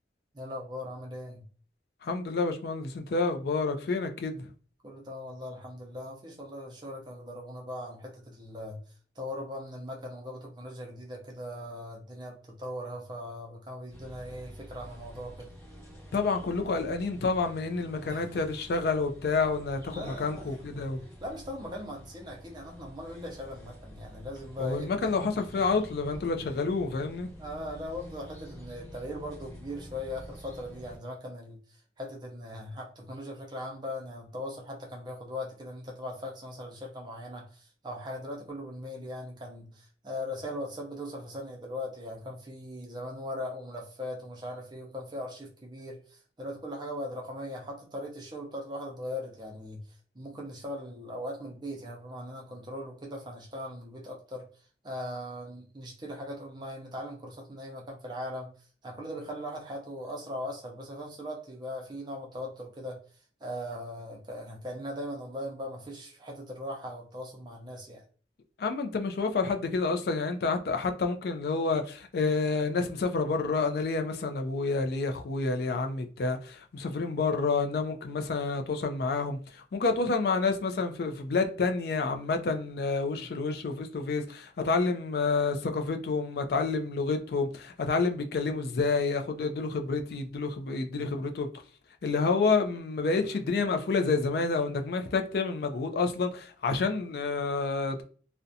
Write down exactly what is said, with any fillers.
ايه الاخبار؟ عامل ايه؟ الحمد لله يا باشمهندس، انت ايه اخبارك؟ فينك كده؟ كله تمام والله الحمد لله. مفيش والله، الشغل كانوا بيدربونا بقى عن حته التطور بقى من المكن، وجابوا تكنولوجيا جديده كده. الدنيا بتتطور اهو، فكانوا بيدونا ايه فكره عن الموضوع كده. طبعا كلكم قلقانين طبعا من ان المكانات هتشتغل وبتاع وانها تاخد مكانكم لا وكده. لا، مش طبعا مجال المهندسين اكيد، يعني احنا امال مين اللي هيشغل مكن؟ يعني لازم بقى هو ايه. المكان لو حصل فيه عطل فانتوا اللي هتشغلوه، فاهمني؟ اه لا، برضه حتة إن التغيير برضه كبير شوية آخر فترة دي. يعني زمان كان ال- حتة إن ح- التكنولوجيا بشكل عام بقى، إن التواصل حتى كان بياخد وقت كده، إن أنت تبعت فاكس مثلا لشركة معينة أو حاجة. دلوقتي كله بالميل يعني. كان آه، رسائل واتساب بتوصل في ثانية دلوقتي. يعني كان في زمان ورق وملفات ومش عارف إيه، وكان في أرشيف كبير. دلوقتي كل حاجة بقت رقمية، حتى طريقة الشغل بتاعت الواحد اتغيرت يعني. ممكن نشتغل أوقات من البيت، يعني بما إننا كنترول وكده فهنشتغل من البيت أكتر. آه نشتري حاجات اونلاين، نتعلم كورسات من اي مكان في العالم. يعني كل ده بيخلي الواحد حياته اسرع واسهل، بس في نفس الوقت يبقى في نوع من التوتر كده. آه ك- كأننا دايما اونلاين بقى، مفيش حتة الراحة والتواصل مع الناس يعني. اما انت مش واقف على حد كده اصلا، يعني انت حتى حتى ممكن اللي هو آه ناس مسافره بره. انا ليا مثلا ابويا، ليا اخويا، ليا عمي بتاع مسافرين بره. انا ممكن مثلا اتواصل معاهم، ممكن اتواصل مع ناس مثلا في, في بلاد تانية عامه، آه، وش لوش وفيس تو فيس. اتعلم آه ثقافتهم، اتعلم لغتهم، اتعلم بيتكلموا ازاي، اخد اديله خبرتي، يديله خب... يديلي خبرته. اللي هو ما بقتش الدنيا مقفوله زي زمان، او انك محتاج تعمل مجهود اصلا عشان آه،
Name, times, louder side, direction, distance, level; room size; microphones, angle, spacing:
voice 1, 0.3-1.5 4.8-8.8 9.2-15.5 18.1-18.3 19.9-20.5 21.2-24.9 25.6-25.7 27.4-31.6 32.0-49.8 50.1-54.5 54.8-58.5 58.8-63.0 63.4-68.0 83.2-83.3, left 1 dB, 25° right, 0.5 m, -39 dB
voice 2, 2.0-4.4 16.1-21.0 24.6-27.3 68.6-91.5 92.0-98.0, left 4 dB, 55° left, 0.3 m, -29 dB
sound 1, 13.9-31.0, equal, 15° left, 0.9 m, -48 dB
2.4 x 2.1 x 2.6 m
head